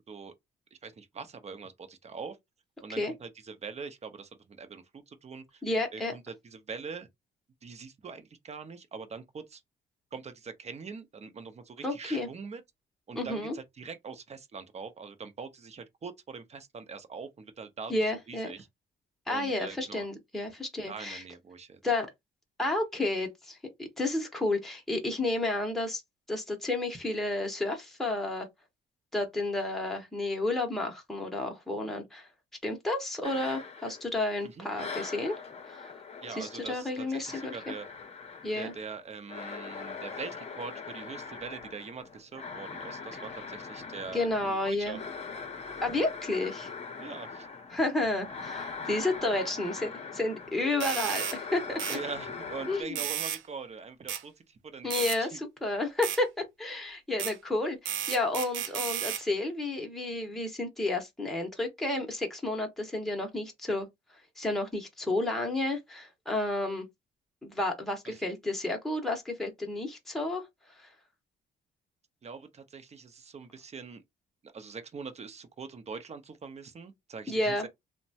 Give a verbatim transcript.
so, ich weiß nicht was, aber irgendwas baut sich da auf. Und dann Okay. kommt halt diese Welle, ich glaube, das hat was mit Ebbe und Flut zu tun, Ja, äh, ja. kommt halt diese Welle, die siehst du eigentlich gar nicht, aber dann kurz kommt halt dieser Canyon, dann nimmt man noch mal so richtig Okay. Schwung mit und dann geht's Mhm. halt direkt aufs Festland rauf. Also, dann baut sie sich halt kurz vor dem Festland erst auf und wird halt dadurch Ja, so ja. riesig. Ah Und, ja, äh, genau, verstehen. Ja, verstehe. da in der Nähe, wo ich jetzt Da bin. ah, okay, jetzt das ist cool. I ich nehme an, dass dass da ziemlich viele Surfer dort in der Nähe Urlaub machen oder auch wohnen. Stimmt das oder hast du da ein Mhm. paar gesehen? Ja, Siehst also, du da das ist tatsächlich regelmäßig sogar welche? der der Ja. der, ähm der Weltrekord für die höchste Welle, die da jemals gesurft worden ist. Das war tatsächlich der 'n Genau, ja. Deutscher. Ah, wirklich? Ja. Diese Deutschen sind sind überall. Ja, und brechen auch immer Rekorde, entweder positiv oder Ja, negativ. super. Ja, na cool. Ja, und und erzähl, wie wie wie sind die ersten Eindrücke? sechs Monate sind ja noch nicht so ist ja noch nicht so lange. Ähm, wa was Also gefällt dir sehr gut, was gefällt dir nicht so? glaube tatsächlich, es ist so 'n bisschen also, sechs Monate ist zu kurz, um Deutschland zu vermissen, sage ich dir ganz Ja.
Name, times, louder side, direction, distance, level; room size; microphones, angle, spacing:
voice 1, 0.8-2.4 2.8-5.6 5.9-7.1 7.6-9.6 10.1-12.6 13.1-17.9 18.3-18.7 19.3-20.1 20.9-21.8 34.4-34.7 36.2-37.9 38.5-45.0 47.0-47.5 51.9-55.4 68.1-68.2 72.2-74.0 74.4-77.7, right 5 dB, 35° right, 0.7 m, -43 dB
voice 2, 5.6-6.1 11.8-12.3 13.1-13.6 17.9-18.5 19.3-21.2 21.8-22.1 22.6-26.0 26.3-28.5 29.1-32.3 32.6-35.4 35.7-35.9 36.4-37.7 38.4-38.7 43.1-43.2 44.1-45.0 45.8-46.7 47.7-52.0 52.7-53.0 54.8-66.9 67.4-70.9 77.3-77.6, left 2 dB, ahead, 0.9 m, -31 dB
sound 1, 33.2-34.4 34.7-52.8, left 5 dB, 30° left, 0.8 m, -42 dB
sound 2, 50.8-51.4 51.8-52.0 53.0-53.4 54.1-54.2 54.9-55.2 56.0-56.2 57.2-57.3 57.9-59.2, right 10 dB, 80° right, 0.5 m, -33 dB
2.9 x 2.2 x 2.7 m
cardioid pair, 90°, 20 cm